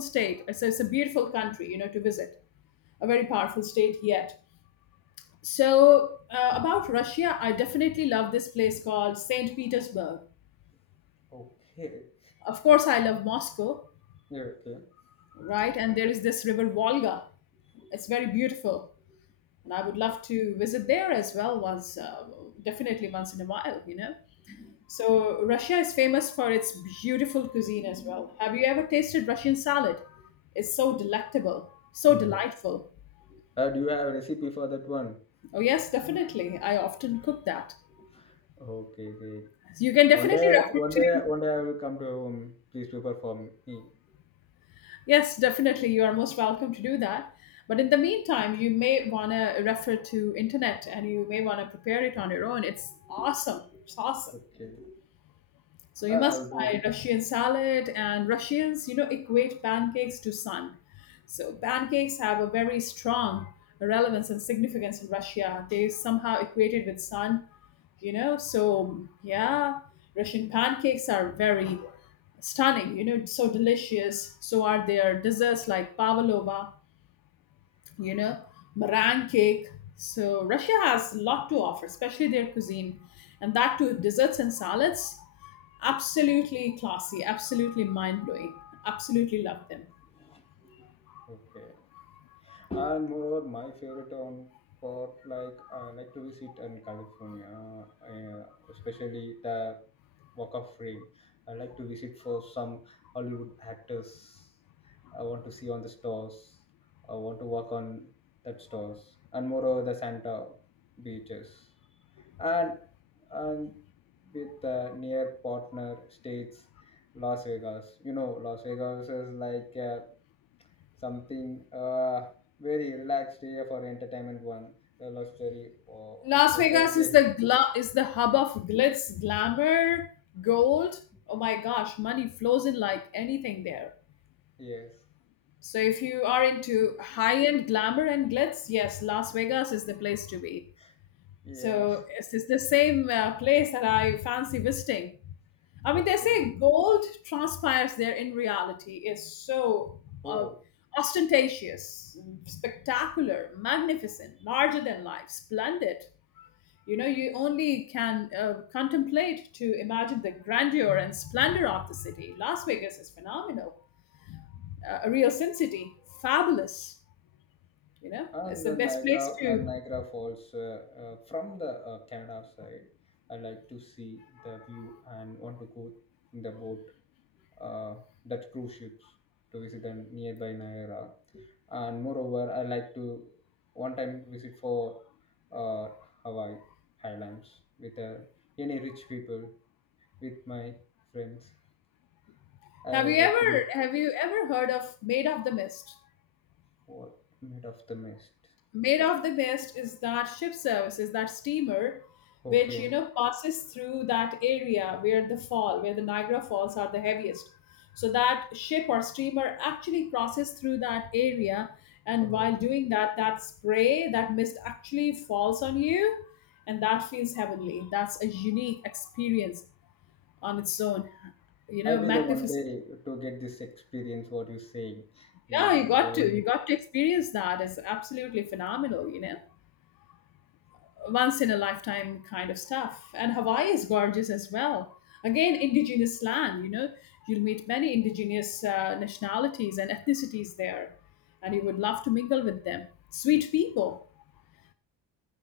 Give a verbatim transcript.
state. It's, it's a beautiful country, you know, to visit. A very powerful state yet. So uh, about Russia, I definitely love this place called Saint Petersburg. Okay. Of course, I love Moscow, Yeah, okay. right? And there is this river Volga. It's very beautiful, and I would love to visit there as well. Once, uh, definitely once in a while, you know. So Russia is famous for its beautiful cuisine as well. Have you ever tasted Russian salad? It's so delectable, so No. delightful. Uh, do you have a recipe for that one? Oh yes, definitely. I often cook that. Okay, great. You can One definitely day, refer one day, to. one day I will come to your home. Please prepare for me. Yes, definitely. You are most welcome to do that. But in the meantime, you may want to refer to internet and you may want to prepare it on your own. It's awesome. It's awesome. Okay. So you Uh, I'll must try do. Russian salad, and Russians, you know, equate pancakes to sun. So pancakes have a very strong relevance and significance in Russia. They somehow equated with sun, you know. So yeah, Russian pancakes are very stunning, you know, so delicious. So are their desserts like pavlova, you know, meringue cake. So Russia has a lot to offer, especially their cuisine, and that too desserts and salads. Absolutely classy, absolutely mind blowing. Absolutely love them. Okay. And moreover, my favorite town for like I like to visit in California, uh, especially the Walk of Fame. I like to visit for some Hollywood actors. I want to see on the stores. I want to walk on that stores, and moreover the Santa beaches, and and with the near partner states, Las Vegas. You know, Las Vegas is like. Uh, something uh, very relaxed area for entertainment one the luxury or Las the Vegas is the place gla- is the hub of glitz, glamour, gold. Oh my gosh, money flows in like anything there. yes So if you are into high-end glamour and glitz, yes, Las Vegas is the place to be. So yes it's, it's the same uh, place that I fancy visiting. I mean, they say gold transpires there in reality is so uh, oh ostentatious, spectacular, magnificent, larger than life, splendid. You know, you only can uh, contemplate to imagine the grandeur and splendor of the city. Las Vegas is phenomenal, uh, a real sin city, fabulous. You know, it's and the the best niagara place and to. niagara falls uh, uh, from the uh, Canada side. I like to see the view and want to go in the boat uh, that cruise ships to visit the nearby Niagara. And moreover, I like to one time visit for uh, Hawaii Highlands with uh, any rich people with my friends. I Have you like to ever have you ever heard of Made of the Mist? what made of the mist. Made of the Mist is that ship service, is that steamer which you Okay, know passes through that area where the fall, where the Niagara Falls are the heaviest. So that ship or steamer actually crosses through that area, and while oh, doing that, that spray, that mist actually falls on you, and that feels heavenly. That's a unique experience on its own. You I know, will one magnificent. day to get this experience. What you saying? Yeah, you got to. You got to experience that. It's absolutely phenomenal, you know. Once in a lifetime kind of stuff. And Hawaii is gorgeous as well. Again, indigenous land, you know, you'll meet many indigenous uh, nationalities and ethnicities there, and you would love to mingle with them. Sweet people.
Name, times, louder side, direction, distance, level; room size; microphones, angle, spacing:
voice 1, 0.0-2.3 3.0-4.3 5.4-10.2 12.4-13.8 15.3-17.3 17.9-18.9 19.7-24.2 24.5-24.6 24.9-30.2 30.6-32.8 35.5-37.8 39.7-40.7 41.0-41.2 44.8-53.6 53.9-54.3 56.0-63.5 63.8-67.4 68.0-69.8 70.2-72.0 72.4-76.7 78.0-78.5 78.8-79.7 80.0-89.8 91.1-91.3 91.9-92.0 92.3-92.6 95.4-95.9 96.8-97.4 98.1-98.2 126.2-131.0 131.3-133.9 135.6-140.6 141.6-145.1 145.8-149.9 150.2-150.5 150.9-156.1 156.4-156.5 156.9-163.7 164.3-164.4 164.8-167.0 168.0-169.7 174.4-174.9 192.9-196.0 198.7-202.0 202.5-207.5 207.7-216.3 216.7-219.6 220.4-221.3 221.7-222.4 225.5-229.4 231.0-240.9 241.4-242.9 243.1-244.0, left 13 dB, 60° left, 1.0 m, -27 dB
voice 2, 11.8-12.1 14.3-14.9 17.8-17.9 24.5-24.8 27.8-28.4 32.1-32.4 33.6-35.2 38.0-39.5 40.1-43.9 53.2-53.3 53.7-53.8 54.5-54.9 56.1-56.7 90.2-90.7 91.3-91.7 92.4-94.5 94.8-99.8 100.4-104.5 105.1-106.5 107.1-108.1 108.4-110.5 111.0-111.7 112.4-112.8 113.3-113.8 114.2-116.6 116.9-120.1 121.0-122.3 122.6-124.7 125.0-126.2 126.7-127.1 134.6-134.9 140.8-140.9 141.4-142.0 145.9-146.3 150.2-150.5 168.3-172.9 173.3-175.9 176.3-176.8 177.6-178.9 179.5-183.3 183.7-185.0 185.5-186.0 186.2-186.6 187.0-188.2 188.6-189.5 190.2-190.8 191.1-191.5 192.8-193.6 196.9-197.1 197.4-198.3 202.4-202.9 212.2-212.5 221.8-226.4, left 2 dB, 15° left, 2.8 m, -35 dB
26.5 x 10.5 x 2.5 m
cardioid pair, 160°, 37 cm